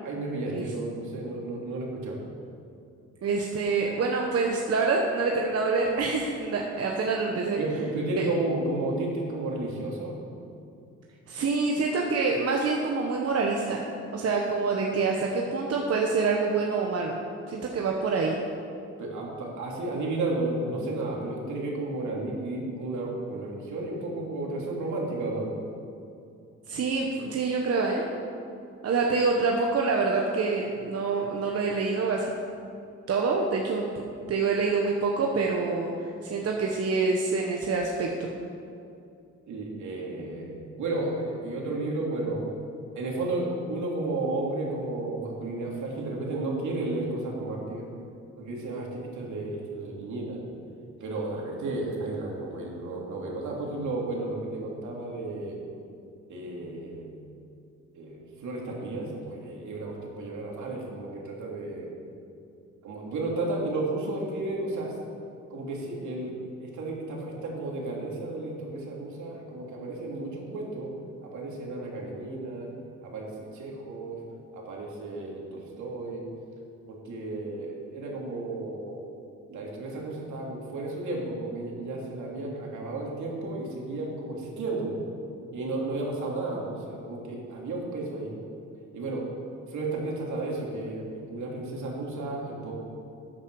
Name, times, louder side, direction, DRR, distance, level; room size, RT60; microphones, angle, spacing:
voice 1, 0.0-2.2 7.6-10.2 19.0-25.5 39.5-42.4 42.9-47.9 48.4-50.4 51.0-55.6 56.3-57.1 57.9-61.9 62.8-64.9 65.5-70.9 71.2-72.7 73.0-74.2 74.5-76.2 76.9-79.0 79.5-84.9 85.5-88.3 88.9-89.2 89.7-92.7, right 2 dB, 75° right, -2 dB, 3.0 m, -33 dB
voice 2, 3.2-7.6 8.2-8.3 11.3-13.8 14.1-17.2 17.5-18.4 26.7-28.1 28.8-32.3 33.1-38.3, right 4 dB, 55° right, 0 dB, 1.3 m, -26 dB
13.0 x 9.8 x 4.9 m, 2.5 s
cardioid pair, 90°, 30 cm